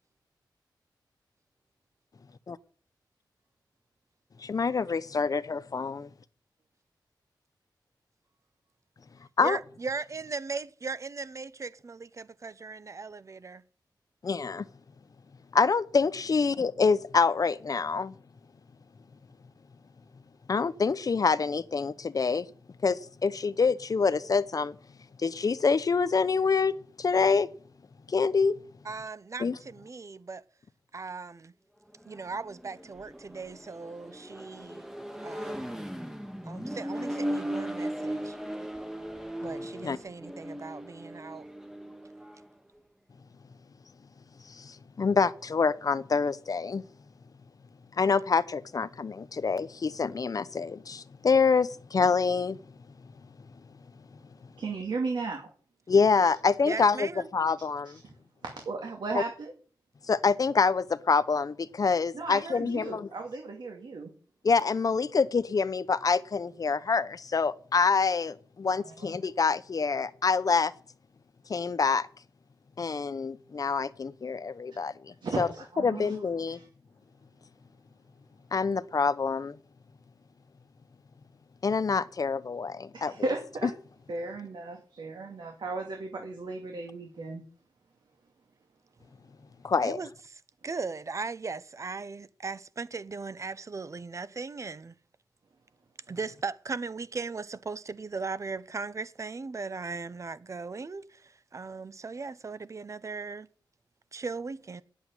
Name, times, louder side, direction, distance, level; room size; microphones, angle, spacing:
voice 1, 4.4-6.1 9.4-9.6 14.2-14.6 15.5-18.1 20.5-22.5 22.8-24.7 25.2-27.5 28.1-28.5 29.4-29.6 39.4-39.5 39.8-40.0 44.5-46.8 48.0-52.6 55.9-58.0 60.1-63.1 64.4-70.7 71.5-72.1 72.8-75.5 75.8-76.6 78.5-79.6 81.6-83.1 89.6-90.0, left 5 dB, 50° left, 0.9 m, -26 dB
voice 2, 9.4-13.6 28.8-30.4 30.9-31.5 32.0-34.9 35.2-35.6 36.4-38.4 39.4-41.5 56.6-57.3 89.8-90.1 90.6-95.0 96.1-103.5 104.1-104.8, right 4 dB, 40° right, 0.8 m, -38 dB
Accelerating revving vroom, 32.0-42.5, right 1 dB, 5° right, 1.3 m, -37 dB
voice 3, 54.6-55.4 57.8-58.1 58.4-59.5 62.1-64.1 68.8-69.2 74.7-74.8 75.2-76.7 82.9-83.7 84.1-87.4, right 3 dB, 75° right, 2.4 m, -36 dB
9.9 x 8.3 x 9.0 m
wide cardioid pair, 100°, 8 cm